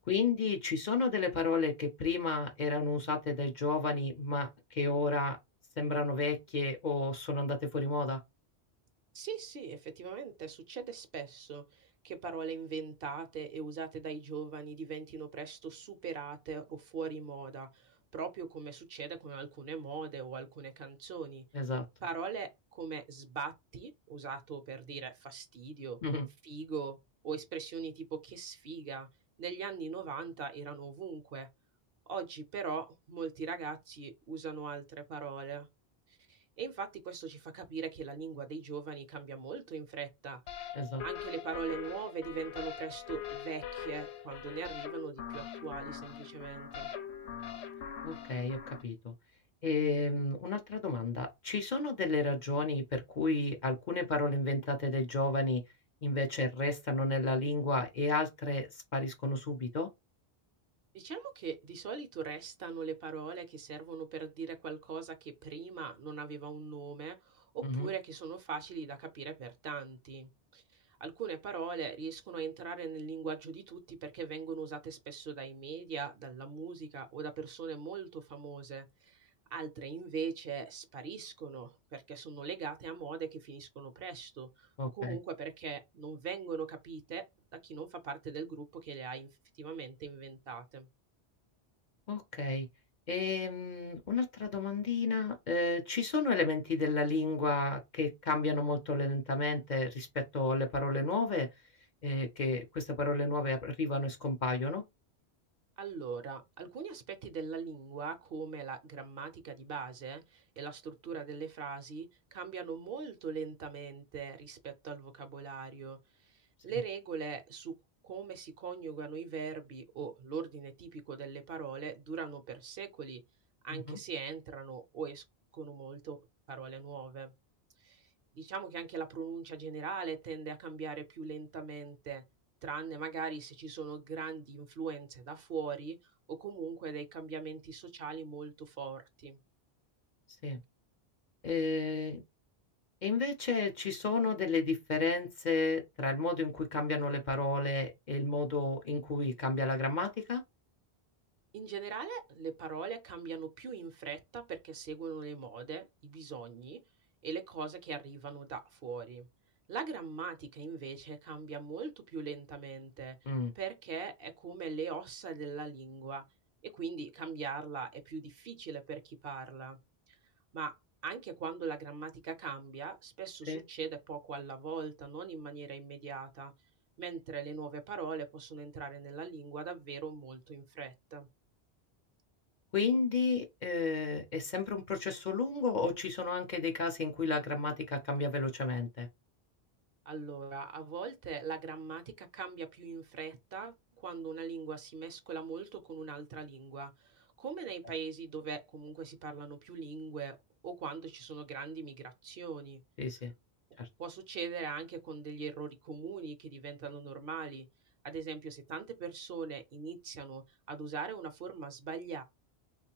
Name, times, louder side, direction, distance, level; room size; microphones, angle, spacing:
voice 1, 0.1-5.4 5.8-8.2 21.5-21.8 26.0-26.3 40.7-41.0 48.0-49.1 49.6-55.6 56.0-59.9 67.6-67.9 84.8-85.2 92.1-92.7 93.1-101.5 102.0-104.8 123.7-124.0 140.4-140.6 141.4-142.2 143.0-150.4 163.3-163.5 173.5-173.6 182.7-189.1 203.0-203.3 203.8-203.9, left 3 dB, 50° left, 0.7 m, -32 dB
voice 2, 9.1-21.4 22.0-26.0 26.4-27.0 27.2-29.1 29.4-31.5 32.1-35.7 36.1-40.4 41.0-46.9 60.9-87.3 87.5-89.3 89.6-90.9 105.8-117.7 118.0-123.2 123.6-125.2 125.5-126.2 126.5-127.3 127.8-128.1 128.3-132.2 132.6-139.4 151.5-156.8 157.2-159.3 159.7-166.2 166.6-169.8 170.1-170.2 170.5-170.8 171.0-176.5 177.0-181.3 190.1-200.4 200.6-202.8 204.0-207.7 208.0-210.4 210.7-212.2, right 5 dB, 65° right, 0.8 m, -41 dB
sound 1, 40.5-48.8, left 9 dB, 85° left, 0.9 m, -42 dB
3.2 x 2.3 x 4.3 m
omnidirectional pair, 1.1 m